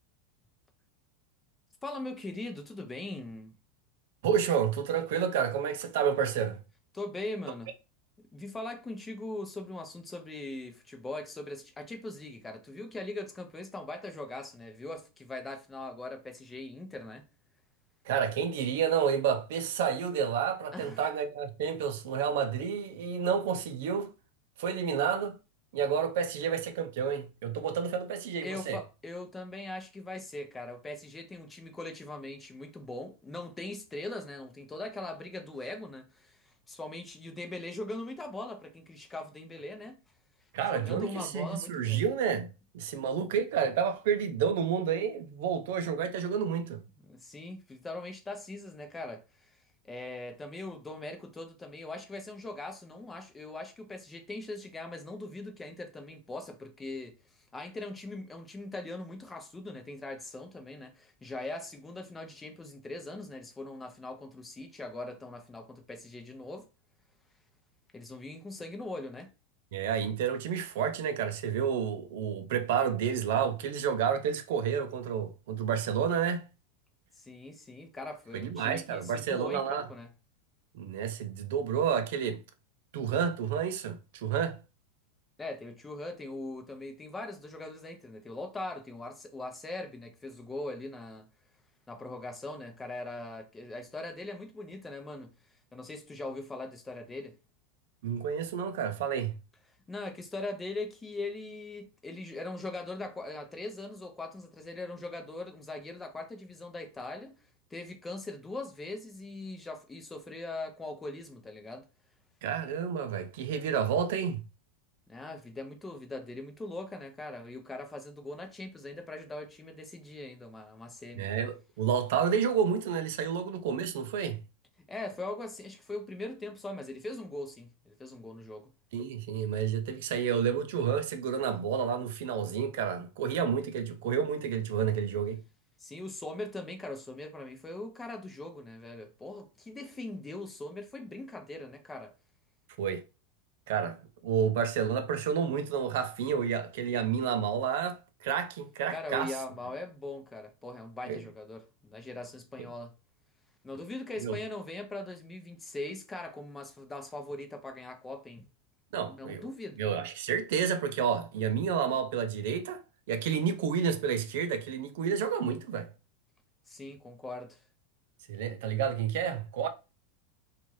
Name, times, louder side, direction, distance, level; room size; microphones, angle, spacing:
voice 1, 1.8-3.5 6.9-7.7 8.3-17.3 20.7-21.0 28.4-40.0 40.6-42.0 47.0-49.6 49.9-57.2 57.5-66.7 67.9-69.3 77.1-80.1 85.4-91.3 91.9-95.3 95.7-97.4 99.9-107.3 107.7-111.9 115.1-121.3 124.9-128.7 135.8-142.1 148.9-152.9 153.6-158.4 159.1-159.8 166.7-167.6, left 2 dB, 15° left, 0.7 m, -41 dB
voice 2, 4.2-6.6 18.1-24.1 24.6-25.4 25.7-28.8 40.5-42.5 42.7-46.8 69.7-76.5 78.3-79.8 80.7-82.4 82.9-84.6 98.0-99.3 112.4-114.4 121.2-124.4 128.9-135.4 142.8-143.0 143.7-149.4 151.1-151.2 154.2-154.4 158.9-159.4 159.8-162.8 163.1-165.9 168.3-169.7, right 7 dB, 70° right, 0.5 m, -30 dB
2.6 x 2.4 x 3.1 m
hypercardioid pair, 110°, 0 cm